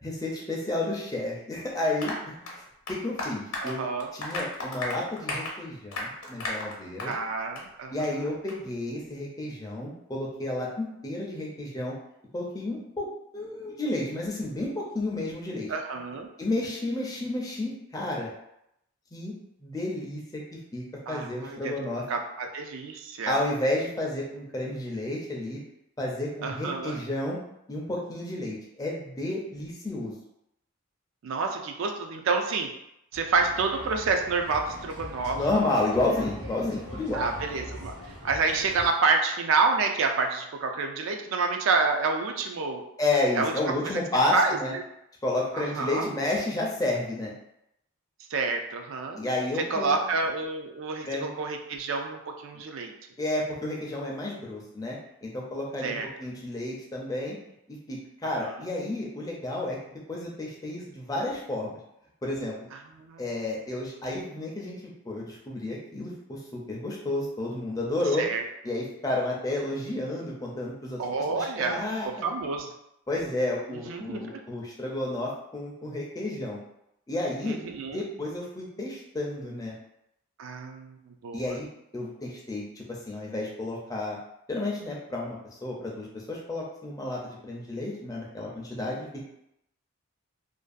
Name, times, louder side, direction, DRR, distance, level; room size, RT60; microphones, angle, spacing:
voice 1, 0.0-2.5 2.9-3.8 4.1-7.1 7.9-11.9 12.3-13.1 13.3-15.7 16.4-18.3 19.1-19.3 19.6-20.4 20.7-22.1 23.3-25.6 26.0-27.4 27.7-30.1 35.3-37.3 43.0-44.7 45.2-47.3 49.2-50.0 51.0-51.3 52.5-52.6 53.2-57.4 57.7-59.8 60.1-61.8 62.2-62.5 63.2-68.2 68.6-71.0 71.3-72.3 73.1-76.6 77.1-77.6 77.9-79.7 81.3-81.7 81.9-84.2 84.5-89.2, left 2 dB, 15° left, -3 dB, 0.4 m, -31 dB
Applause, 2.0-7.2 7.6-7.7 8.0-8.1 8.5-8.6, left 2 dB, 70° left, 0.7 m, -35 dB
voice 2, 3.6-4.1 7.1-8.3 15.7-16.3 21.1-21.8 22.1-23.4 26.4-27.0 31.2-32.7 33.1-35.6 37.1-37.9 38.2-42.8 43.3-43.5 44.3-44.6 45.5-46.1 48.3-49.2 49.7-52.9 55.8-56.1 58.4-58.6 63.0-63.2 68.2-68.4 71.0-71.8 72.2-72.7 73.7-74.4 77.4-78.0 80.4-81.0 81.2-81.4, right 4 dB, 60° right, 4 dB, 0.3 m, -28 dB
sound 1, 33.1-38.9, equal, 80° right, 0.9 m, -41 dB
2.5 x 2.2 x 2.4 m, 0.80 s
head